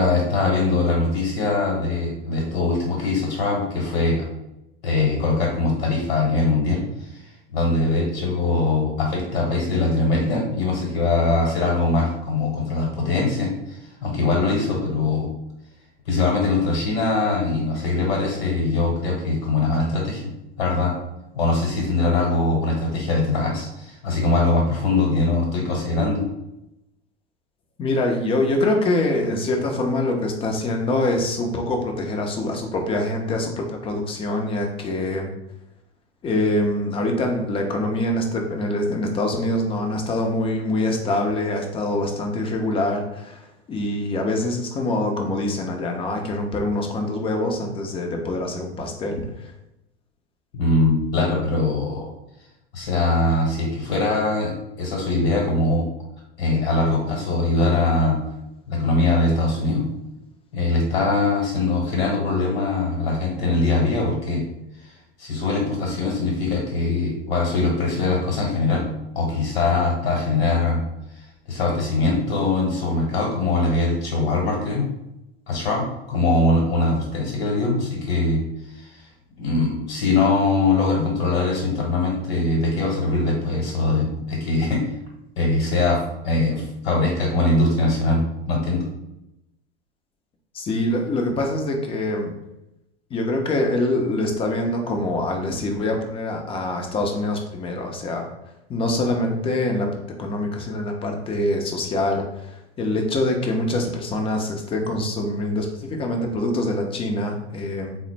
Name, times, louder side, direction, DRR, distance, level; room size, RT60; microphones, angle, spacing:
voice 1, 0.0-4.2 4.8-15.3 16.0-20.2 20.6-20.9 21.3-26.2 50.5-52.1 52.7-55.8 56.4-58.2 58.7-59.8 60.5-64.4 64.8-64.9 65.2-68.8 69.1-70.8 71.2-74.9 75.5-78.4 78.7-79.0 79.4-84.8 85.4-86.0 86.2-88.8, left 3 dB, 55° left, -3 dB, 1.0 m, -22 dB
voice 2, 27.8-35.3 36.2-43.4 43.7-49.5 90.5-92.3 93.1-98.3 98.7-99.9 100.2-108.0, left 1 dB, 15° left, 2 dB, 0.5 m, -24 dB
3.7 x 2.1 x 3.2 m, 0.88 s
figure-of-eight pair, 85°, 32 cm